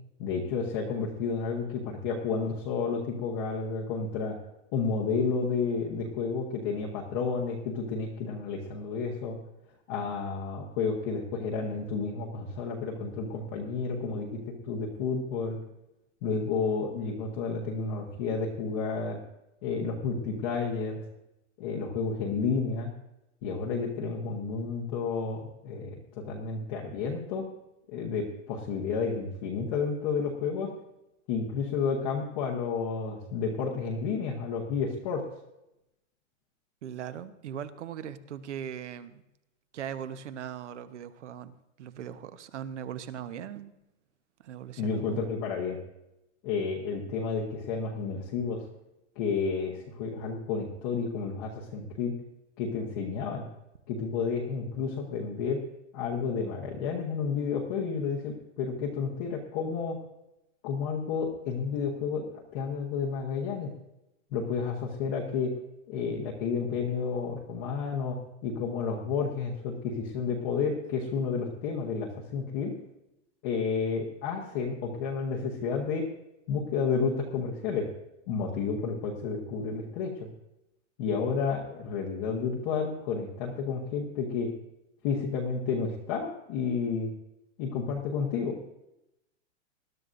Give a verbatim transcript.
De hecho, se ha convertido en algo que partía jugando solo, tipo Galaga, contra un modelo de, de juego que tenía patrones, que tú tenías que ir analizando eso, a juegos que después eran en tu misma consola, pero contra un compañero, como dijiste tú, de fútbol. Luego llegó toda la tecnología de jugar eh, los multiplayers, eh, los juegos en línea, y ahora ya tenemos un mundo eh, totalmente abierto, eh, de posibilidades infinitas dentro de los juegos, que incluso da campo a los deportes en línea, a los eSports. Claro, igual, ¿cómo crees tú que, que ha evolucionado los videojuegos? Los videojuegos, ¿han evolucionado bien? ¿Han Yo evolucionado? encuentro que para bien. Eh, el tema de que sean más inmersivos, que si juegas algo con historia como los Assassin's Creed, que te enseñaban, que tú podías incluso aprender algo de Magallanes en un videojuego, y uno dice, pero qué tontera, ¿cómo, cómo algo en un videojuego te habla algo de Magallanes? Lo puedes asociar a que eh, la caída del Imperio Romano y como los Borges en su adquisición de poder, que es uno de los temas del Assassin's Creed, eh, hacen o crean la necesidad de búsqueda de rutas comerciales, motivo por el cual se descubre el estrecho. Y ahora, realidad virtual, conectarte con gente que físicamente no está y, y comparte contigo.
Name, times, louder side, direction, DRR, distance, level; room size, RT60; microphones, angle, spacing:
voice 1, 0.2-4.4 4.7-9.4 9.9-15.6 16.2-19.2 19.6-21.0 21.6-22.9 23.4-27.5 27.9-30.7 31.3-35.2 44.8-45.8 46.4-48.6 49.2-52.1 52.6-53.4 53.9-55.6 55.9-60.0 60.6-62.2 62.5-63.7 64.3-65.5 65.9-68.2 68.4-72.7 73.4-76.0 76.5-77.9 78.3-80.3 81.0-84.5 85.0-87.1 87.6-88.5, left 5 dB, 20° left, -2 dB, 0.8 m, -31 dB
voice 2, 36.8-39.2 39.7-43.7 44.4-45.2, right 9 dB, 65° right, 12 dB, 1.1 m, -39 dB
20.0 x 12.0 x 2.6 m, 0.88 s
supercardioid pair, 180°, 39 cm